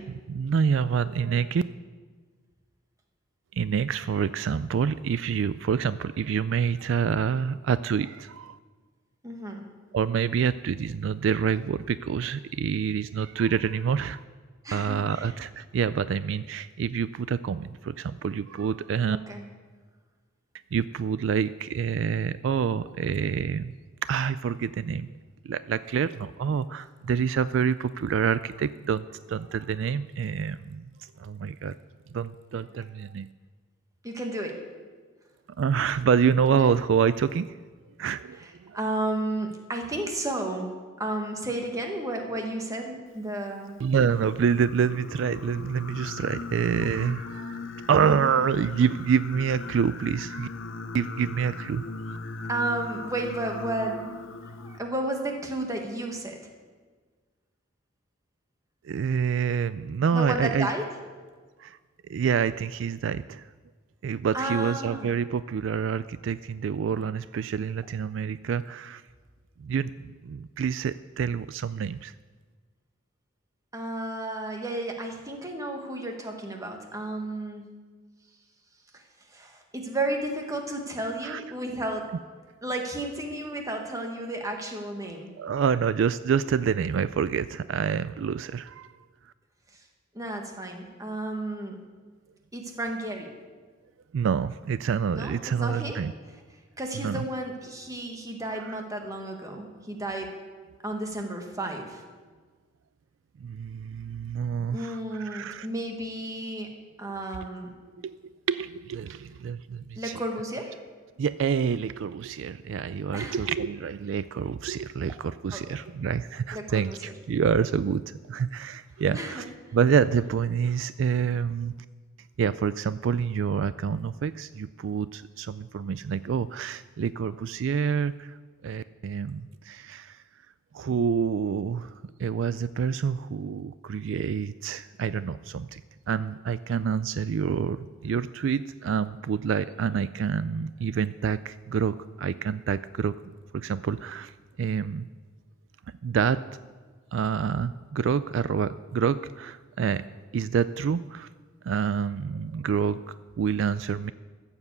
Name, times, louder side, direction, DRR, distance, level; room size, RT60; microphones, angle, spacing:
voice 1, 0.0-1.6 3.5-8.6 9.9-14.2 14.7-19.2 20.7-23.7 24.0-25.1 25.4-30.9 31.2-31.7 32.1-33.3 35.6-37.6 38.0-38.8 43.8-50.5 50.9-51.8 58.8-60.7 61.6-61.8 62.1-63.5 64.0-69.0 69.6-72.1 81.2-81.4 81.7-81.8 85.4-88.9 94.1-96.1 96.9-97.2 98.6-98.7 103.4-105.7 108.0-110.1 111.2-121.7 122.4-130.2 130.7-135.8 136.1-143.1 143.5-145.1 146.0-146.5 147.1-150.1 150.3-151.3 151.6-154.1, right 7 dB, 65° right, 15 dB, 0.3 m, -27 dB
voice 2, 9.2-9.7 14.6-15.3 19.3-19.4 34.0-34.6 36.5-36.6 38.4-40.7 41.0-43.8 52.5-54.1 54.4-56.5 60.1-60.8 64.3-65.1 73.7-77.8 78.9-82.1 82.6-85.3 89.7-89.8 90.1-91.8 92.5-93.3 95.1-96.0 96.8-100.3 100.8-102.0 104.7-106.7 107.0-107.7 109.9-110.8 113.1-113.4 115.5-115.6 116.5-117.1 119.1-119.4, right 1 dB, 15° right, 3 dB, 1.6 m, -32 dB
Singing, 44.1-54.8, left 3 dB, 75° left, 0.8 m, -38 dB
14.5 x 7.2 x 8.1 m, 1.5 s
head